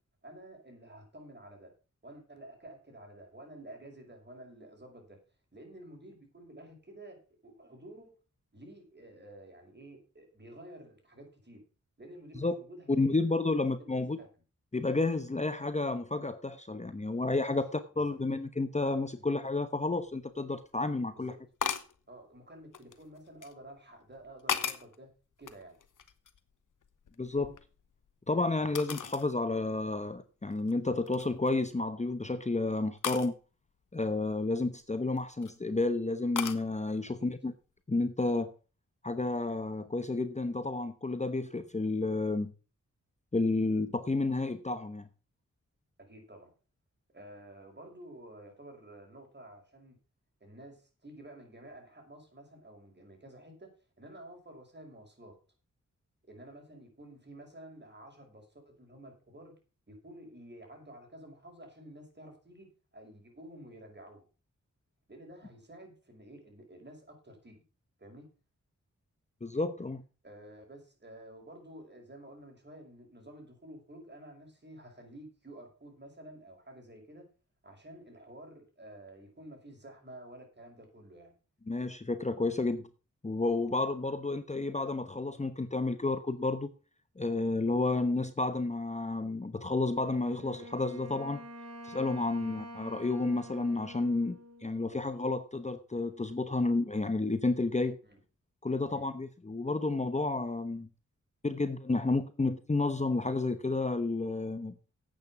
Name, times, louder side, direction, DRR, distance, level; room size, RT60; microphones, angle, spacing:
voice 1, 0.2-1.7 2.0-5.2 5.5-8.1 8.5-11.6 12.0-13.2 13.5-14.4 17.1-17.2 18.0-18.2 19.2-19.3 21.1-21.4 22.1-25.1 25.4-25.8 28.6-28.7 37.2-37.3 46.0-46.5 47.1-50.0 50.4-53.7 54.0-55.4 56.3-59.6 59.9-64.3 65.1-67.6 68.0-68.3 70.2-77.3 77.6-81.4 92.4-92.5 94.9-95.0 98.0-98.2 98.9-99.1, right 1 dB, 35° right, 2 dB, 6.0 m, -51 dB
voice 2, 12.9-14.2 14.7-21.3 27.2-27.5 28.3-33.3 33.9-37.5 37.9-38.5 39.0-42.5 43.3-45.1 69.4-70.0 81.7-82.9 83.2-86.7 87.2-91.4 91.8-98.0 98.6-100.9 101.4-104.7, left 3 dB, 20° left, 10 dB, 0.9 m, -31 dB
sound 1, 20.1-20.2 21.6-22.0 22.7-23.5 24.1-25.0 25.4-26.5 26.8-28.1 28.7-29.3 29.8-29.9 30.5-30.7 31.1-31.5 33.0-33.3 35.0-35.5 36.3-36.6, left 7 dB, 85° left, 1.1 m, -36 dB
Wind instrument woodwind instrument, 89.9-95.4, equal, 55° right, 3.1 m, -47 dB
10.5 x 8.7 x 5.8 m, 0.35 s
cardioid pair, 60°, 31 cm